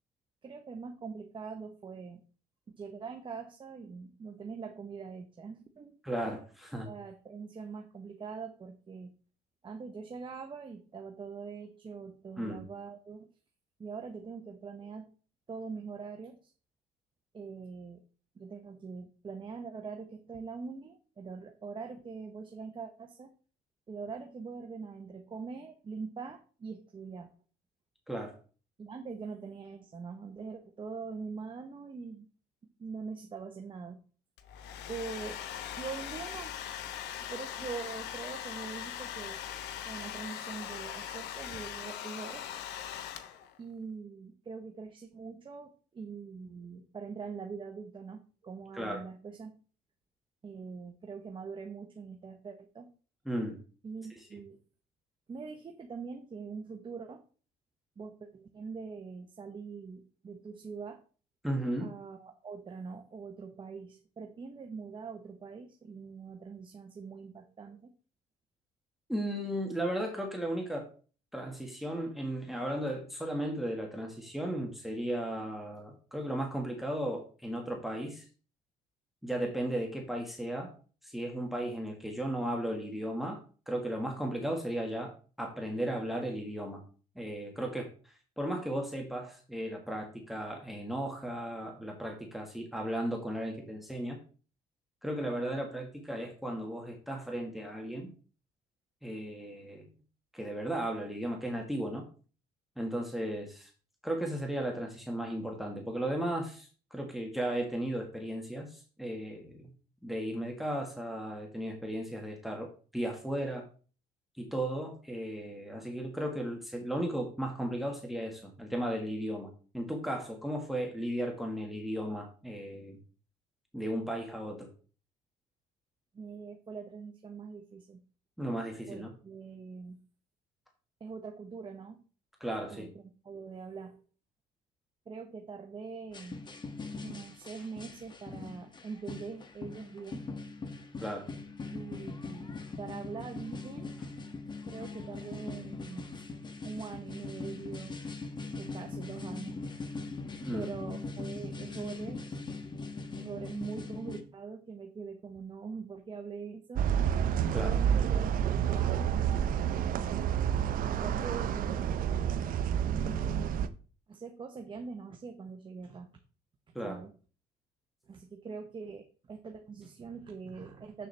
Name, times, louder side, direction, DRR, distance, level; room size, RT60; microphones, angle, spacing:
voice 1, 0.4-2.2 2.7-6.0 6.8-9.1 9.6-13.3 13.8-15.1 15.5-16.5 17.3-18.0 18.4-23.3 23.9-27.3 28.8-32.3 32.8-34.0 34.9-35.4 35.8-36.5 37.3-39.4 39.8-42.5 43.6-49.5 50.4-52.9 53.8-54.6 55.3-57.2 58.0-61.0 61.8-67.9 126.1-128.0 128.9-130.0 131.0-132.0 132.7-134.0 135.1-136.4 137.0-140.3 141.7-142.5 142.8-143.9 144.7-146.1 146.6-148.0 148.5-149.6 150.5-152.4 153.2-156.8 157.5-160.2 160.9-161.9 162.8-163.7 164.1-166.1 166.7-167.1 168.1-171.1, right 5 dB, 30° right, 4 dB, 0.9 m, -43 dB
voice 2, 6.0-6.9 12.4-12.6 28.1-28.4 48.7-49.0 53.2-53.6 54.2-54.3 61.4-61.9 69.1-70.9 71.3-78.2 79.2-80.7 81.0-83.4 83.7-85.1 85.4-86.8 87.1-94.2 95.0-98.1 99.0-99.9 100.3-102.0 102.8-103.7 104.0-109.7 110.0-113.6 114.4-123.0 123.7-124.7 128.4-129.1 132.4-132.9 141.0-141.3 142.7-142.8 150.5-150.7 157.5-157.8 166.7-167.0, right 1 dB, ahead, 2 dB, 1.5 m, -35 dB
Domestic sounds home sounds, 34.4-43.6, left 10 dB, 85° left, 0.8 m, -40 dB
sound 1, 136.1-154.2, left 3 dB, 25° left, 1.1 m, -41 dB
sound 2, 156.8-163.7, right 9 dB, 55° right, 0.6 m, -29 dB
7.4 x 6.9 x 3.2 m, 0.38 s
cardioid pair, 110°, 17 cm